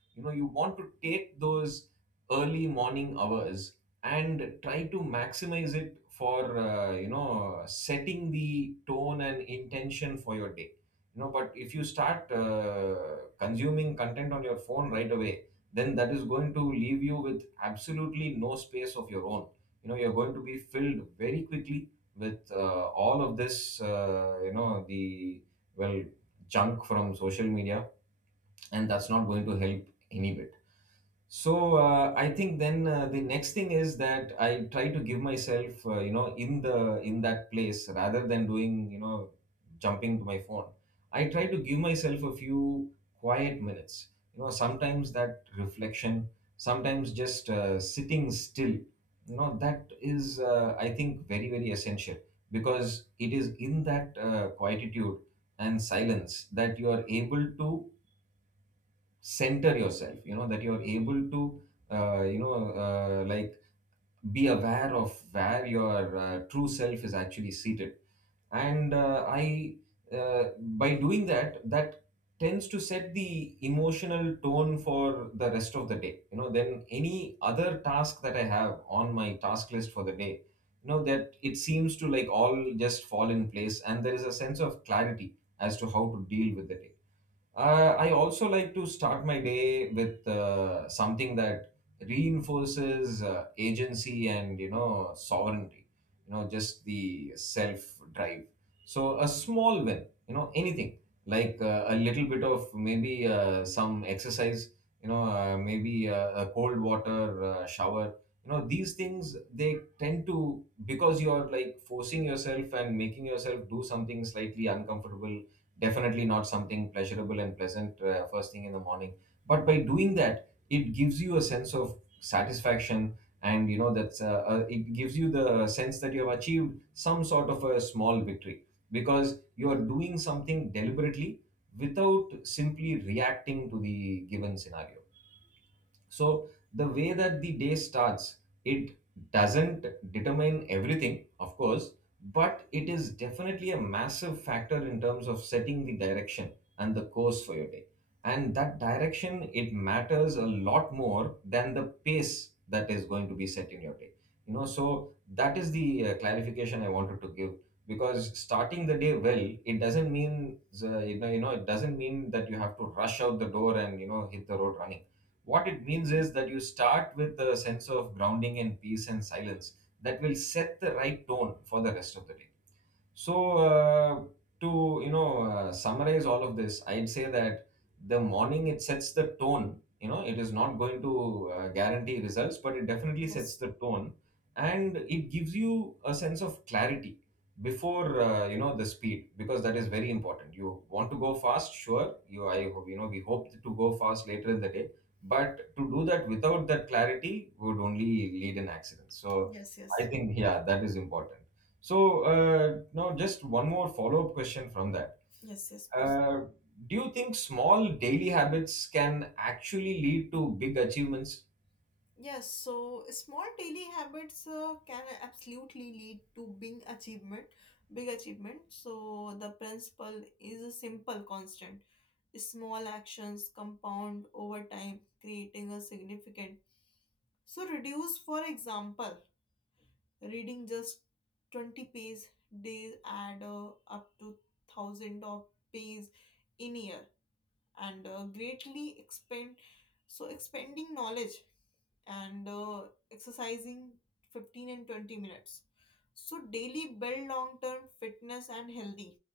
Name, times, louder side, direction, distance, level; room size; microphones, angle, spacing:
voice 1, 0.2-1.8 2.3-3.7 4.0-5.9 6.2-10.7 11.2-15.4 15.7-19.5 19.8-21.9 22.2-25.4 25.8-26.1 26.5-27.9 28.7-29.8 30.1-30.5 31.3-39.3 39.7-40.7 41.1-42.9 43.2-44.0 44.4-46.3 46.6-48.8 49.3-52.2 52.5-55.2 55.6-57.9 59.2-61.6 61.9-63.6 64.2-67.9 68.5-69.8 70.1-72.0 72.4-80.4 80.8-85.3 85.6-86.8 87.5-91.7 92.0-95.7 96.3-98.4 98.9-100.9 101.3-104.7 105.0-108.2 108.5-115.5 115.8-119.1 119.5-120.4 120.7-122.0 122.2-123.1 123.4-128.6 128.9-131.4 131.7-134.9 136.1-138.3 138.7-141.9 142.2-147.8 148.2-154.1 154.5-157.6 157.9-165.0 165.5-169.7 170.0-172.2 173.2-174.3 174.6-177.6 178.0-184.1 184.6-187.2 187.6-194.9 195.2-199.5 199.9-201.4 201.8-205.1 205.9-206.5 206.8-211.4, right 2 dB, 45° right, 0.5 m, -31 dB
voice 2, 183.2-183.6 199.4-199.9 205.4-205.9 212.2-221.8 222.3-226.6 227.5-229.2 230.2-231.0 231.5-234.3 234.7-235.4 235.7-237.1 237.7-241.4 242.1-244.0 244.3-249.2, left 2 dB, 30° left, 0.6 m, -42 dB
2.6 x 2.1 x 2.6 m
head